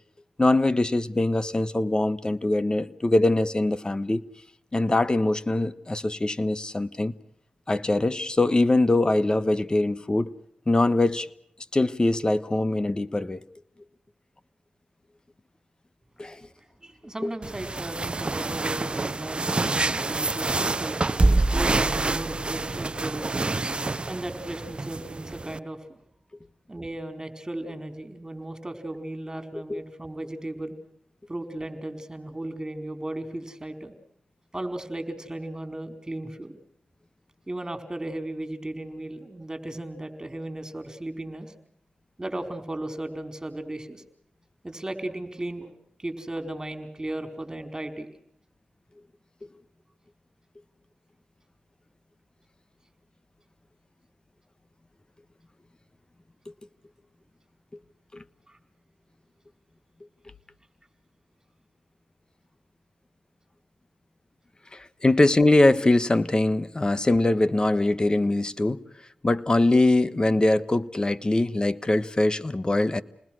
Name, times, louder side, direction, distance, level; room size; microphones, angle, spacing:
voice 1, 0.4-4.2 4.7-7.1 7.7-10.3 10.7-11.3 11.7-13.4 16.2-16.4 17.2-17.3 29.7-29.8 58.1-58.2 64.7-68.8 69.2-73.0, left 2 dB, 30° left, 1.4 m, -22 dB
voice 2, 16.6-21.0 21.5-23.4 24.1-26.0 26.7-30.8 31.3-33.9 34.5-36.6 37.5-41.5 42.2-44.0 44.6-48.1 58.5-58.6, right 1 dB, 20° right, 4.9 m, -36 dB
sound 1, 17.4-25.6, right 2 dB, 35° right, 0.8 m, -26 dB
29.5 x 20.5 x 6.3 m
cardioid pair, 50°, 3 cm